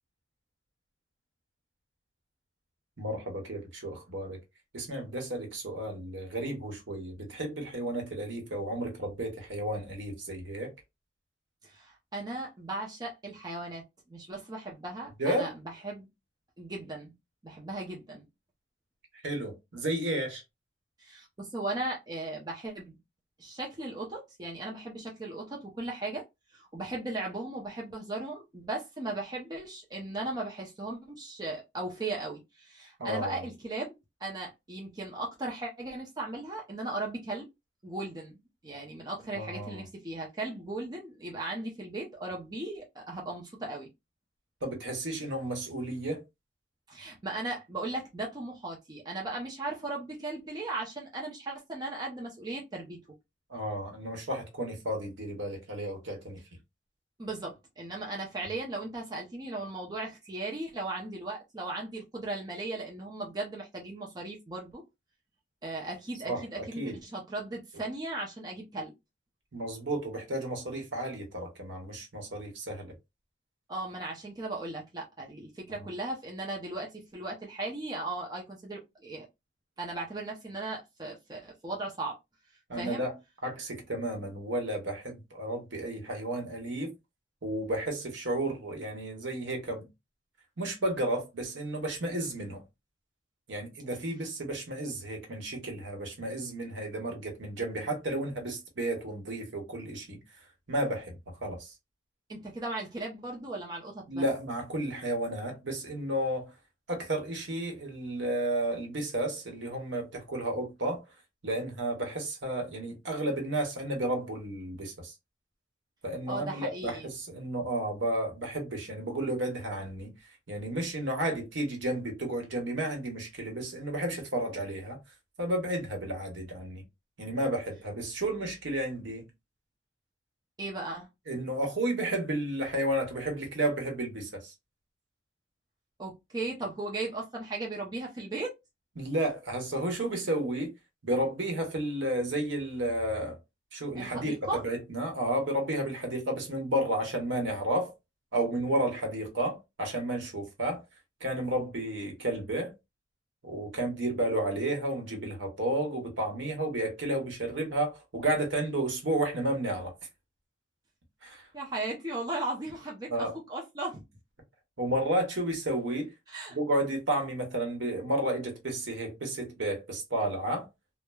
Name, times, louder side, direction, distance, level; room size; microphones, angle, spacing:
voice 1, 3.0-4.4 4.7-10.7 15.2-15.5 19.2-20.4 33.0-33.4 39.3-39.8 44.6-46.2 53.5-56.4 66.2-67.0 69.5-72.9 75.7-75.8 82.7-83.2 83.4-86.9 87.4-89.9 90.6-92.6 93.5-100.2 100.7-101.7 104.1-106.5 106.9-111.0 111.4-115.1 116.0-120.1 120.5-125.0 125.4-126.8 127.2-129.3 131.3-134.5 139.0-140.7 141.0-143.4 143.7-147.9 148.3-150.8 151.2-152.7 153.4-159.9 161.2-161.5 163.1-163.3 164.8-166.1 166.5-170.7, right 1 dB, 70° right, 1.0 m, -32 dB
voice 2, 11.6-13.8 14.1-15.5 15.8-16.1 16.6-17.1 17.4-18.2 21.0-23.0 23.4-26.2 26.5-33.9 34.2-37.5 37.8-38.4 38.6-43.9 46.9-53.0 57.2-64.8 65.6-68.9 73.7-79.3 79.8-82.2 82.7-83.0 102.3-104.2 116.3-117.1 130.6-131.1 136.0-138.5 144.0-144.6 161.5-164.0 166.3-166.6, right 2 dB, 20° right, 0.5 m, -37 dB
3.1 x 2.1 x 2.2 m
head